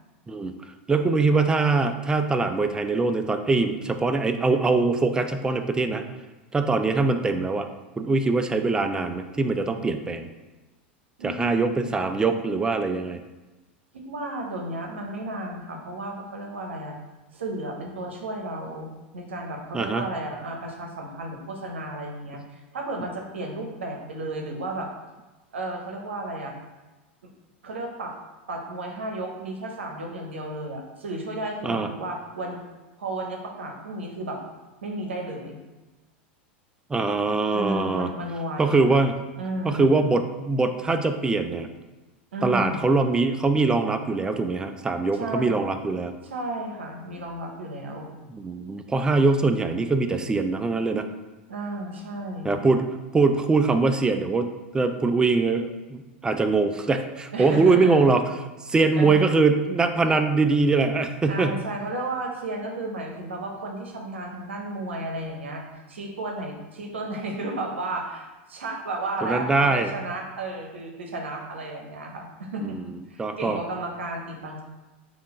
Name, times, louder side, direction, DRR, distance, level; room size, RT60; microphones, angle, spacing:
voice 1, 0.9-6.0 6.5-7.7 8.0-10.3 11.2-13.2 19.7-20.1 31.6-31.9 36.9-38.1 38.6-39.1 39.6-41.7 42.4-46.1 48.3-51.1 52.4-52.9 53.1-58.2 58.7-61.6 69.2-69.9 72.6-72.9 73.2-73.6, right 3 dB, 15° right, 8 dB, 0.3 m, -22 dB
voice 2, 11.2-11.9 13.9-17.0 17.3-24.9 25.5-26.6 27.6-28.1 28.5-32.6 33.0-34.4 34.8-35.6 37.5-39.0 39.4-40.1 42.3-42.9 45.1-45.7 46.2-48.1 51.5-52.6 57.3-58.0 59.0-59.3 61.3-74.6, right 1 dB, 90° right, 1 dB, 0.7 m, -33 dB
3.7 x 2.4 x 4.2 m, 1.1 s
hypercardioid pair, 100°, 6 cm